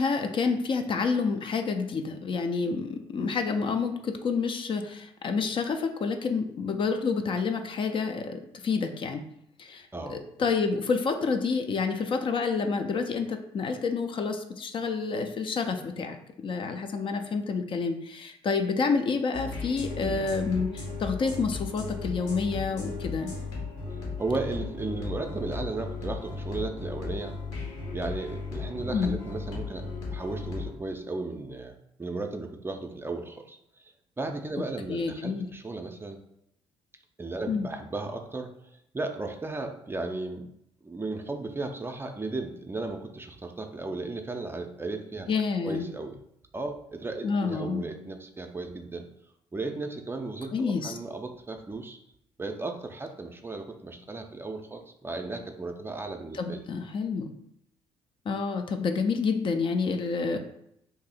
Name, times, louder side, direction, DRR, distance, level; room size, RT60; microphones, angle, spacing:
voice 1, 0.0-9.2 9.6-23.4 28.9-29.2 34.9-35.5 37.5-37.7 45.3-45.9 47.2-47.9 50.5-51.0 56.3-57.3 58.3-60.4, left 5 dB, 40° left, 6 dB, 0.4 m, -29 dB
voice 2, 9.9-10.2 20.0-20.3 23.9-27.4 27.9-36.2 37.2-38.5 38.9-40.5 40.8-45.3 45.6-46.2 46.5-49.1 49.5-52.0 52.4-56.6 60.3-60.4, right 3 dB, 15° right, 5 dB, 0.5 m, -35 dB
sound 1, 19.3-30.7, left 4 dB, 65° left, 1.2 m, -36 dB
2.7 x 2.6 x 4.0 m, 0.76 s
hypercardioid pair, 50°, 13 cm